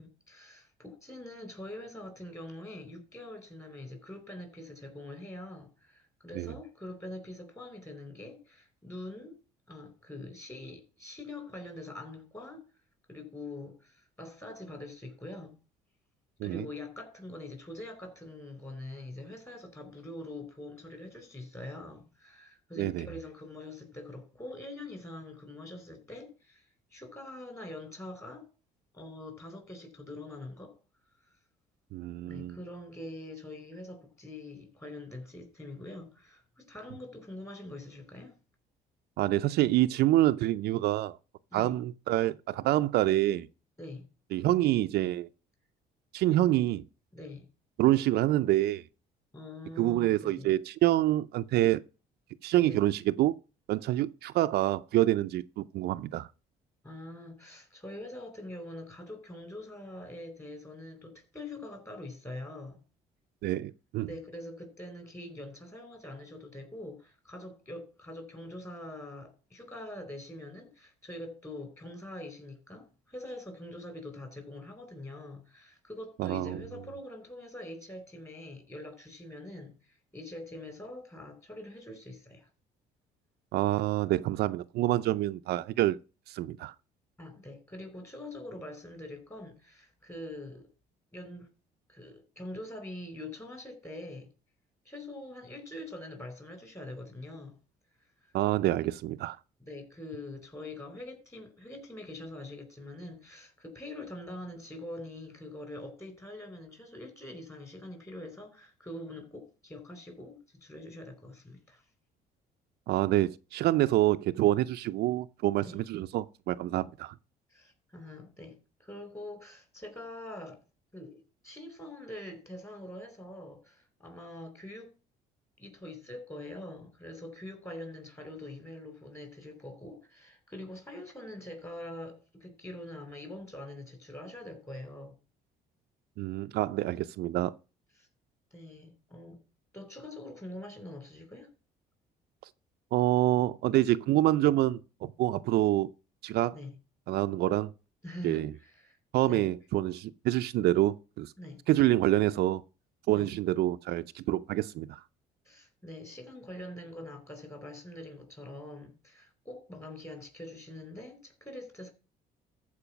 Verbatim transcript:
복지는 저희 회사 같은 경우에 육 개월 지나면 이제 그룹 베네핏을 제공을 해요. 네. 그래서 그룹 베네핏에 포함이 되는 게 눈, 아, 그 시, 시력 관련돼서 안과, 그리고 마사지 받을 수 있고요. 네. 그리고 약 같은 거는 이제 조제약 같은 거는 이제 회사에서 다 무료로 보험 처리를 해줄 수 있어요. 그래서 육 개월 네네. 이상 근무하셨을 때 그렇고 일 년 이상 근무하셨을 때 휴가나 연차가 어, 다섯 개씩 더 늘어나는 거? 네, 음, 그런 게 저희 회사 복지 관련된 시스템이고요. 혹시 다른 것도 궁금하신 거 있으실까요? 아, 네. 사실 이 질문을 드린 이유가 네, 다음 달, 아, 다다음 달에 네, 이 형이 이제, 친형이 네. 결혼식을 하는데 그 부분에 어, 대해서 네네. 이제 친형한테, 친형이 결혼식에도 연차 휴, 휴가가 부여되는지 또 궁금합니다. 아, 저희 회사 같은 경우는 가족 경조사에 대해서는 또 특별 휴가가 따로 있어요. 네. 네, 음, 그래서 그때는 개인 연차 사용하지 않으셔도 되고, 가족, 여- 가족 경조사 휴가 내시면은 저희가 또 경사이시니까 회사에서 경조사비도 다 제공을 하거든요. 그것도 이제 아, 회사 프로그램 통해서 에이치알팀에 연락 주시면은 에이치알팀에서 다 처리를 해줄 수 있어요. 아, 네. 감사합니다. 궁금한 점은 다 해결했습니다. 아, 네. 그리고 추가적으로 말씀드릴 건, 그, 연, 그, 경조사비 요청하실 때 최소 한 일주일 전에는 말씀을 해주셔야 되거든요. 아, 네. 알겠습니다. 네, 그, 저희가 회계팀, 회계팀에 계셔서 아시겠지만은, 그 페이롤 담당하는 직원이 그거를 업데이트 하려면 최소 일주일 이상의 시간이 필요해서 그 부분은 꼭 기억하시고 제출해 주셔야 될 것 같습니다. 아, 네. 시간 내서 이렇게 조언해 주시고 좋은 말씀 해 네. 주셔서 정말 감사합니다. 아, 네. 그리고 제가 그 신입사원들 대상으로 해서 아마 교육이 더 있을 거예요. 그래서 교육 관련된 자료도 이메일로 보내드릴 거고, 그리고 사유서는 제가 듣기로는 아마 이번 주 안에는 제출을 하셔야 될 거예요. 음, 아, 네. 알겠습니다. 네. 어, 또 추가적으로 궁금하신 건 없으시고요? 어, 어, 네. 이제 궁금한 점은 없고 앞으로 지각 네. 안 하는 거랑 이제 네. 처음에 조언해 주신 대로 그 네. 스케줄링 관련해서 조언해 네. 주신 대로 잘 지키도록 하겠습니다. 네, 시간 관련된 거는 아까 제가 말씀드린 것처럼 꼭 마감 기한 지켜주시는데 체크리스트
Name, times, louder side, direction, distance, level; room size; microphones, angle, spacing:
voice 1, 0.0-9.4 9.7-12.6 13.1-15.6 16.4-26.7 26.9-28.5 28.9-30.8 32.2-38.3 41.5-41.8 43.8-44.1 47.1-47.5 49.3-50.5 52.5-52.8 56.8-62.8 64.1-82.5 87.2-90.7 91.1-91.5 91.9-94.3 94.8-97.5 98.2-98.3 99.6-111.8 115.6-115.8 117.5-120.6 120.9-124.9 125.6-135.1 138.0-138.1 138.5-139.4 139.7-141.5 146.5-146.8 148.0-149.5 151.4-151.6 153.1-153.3 155.5-161.9, left 1 dB, 15° left, 4.3 m, -44 dB
voice 2, 31.9-32.6 39.2-41.2 41.5-43.5 44.3-45.3 46.1-46.8 47.8-48.8 49.8-51.8 52.4-53.3 53.7-56.3 63.4-64.1 76.2-76.6 83.5-86.0 86.3-86.7 98.3-99.4 112.9-117.1 136.2-137.5 142.9-145.9 146.2-146.6 147.1-147.7 148.2-148.5 149.1-151.3 151.7-152.6 153.1-155.0, right 15 dB, 70° right, 0.5 m, -27 dB
14.0 x 4.8 x 5.9 m
cardioid pair, 110°, 17 cm